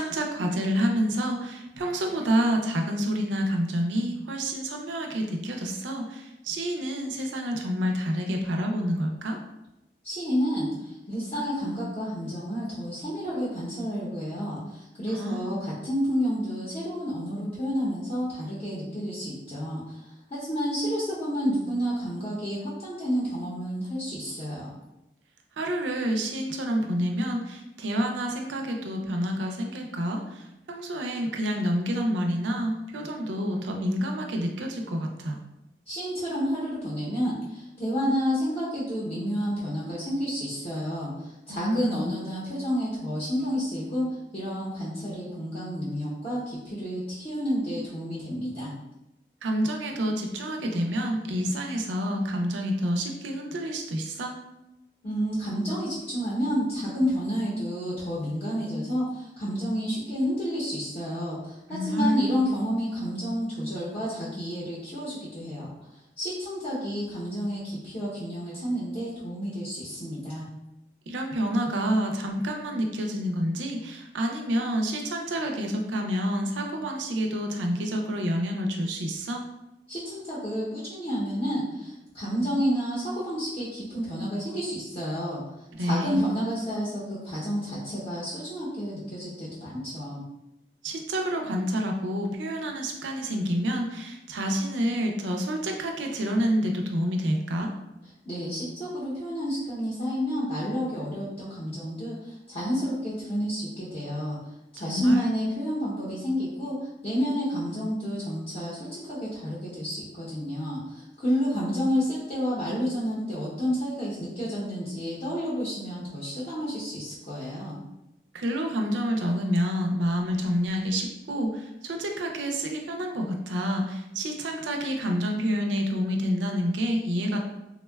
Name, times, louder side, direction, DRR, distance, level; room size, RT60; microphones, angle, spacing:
voice 1, 0.0-9.4 15.1-15.6 25.6-35.3 41.5-42.1 49.4-54.4 61.7-62.2 71.1-79.4 85.7-86.2 90.8-97.7 104.8-105.3 118.3-127.4, equal, 90° right, 3 dB, 0.4 m, -28 dB
voice 2, 10.0-24.7 35.9-48.7 55.0-65.7 66.2-70.5 79.9-85.4 85.8-90.2 98.3-104.4 104.7-106.8 107.0-117.8, equal, 35° left, -8 dB, 0.6 m, -30 dB
3.5 x 2.2 x 2.2 m, 0.93 s
head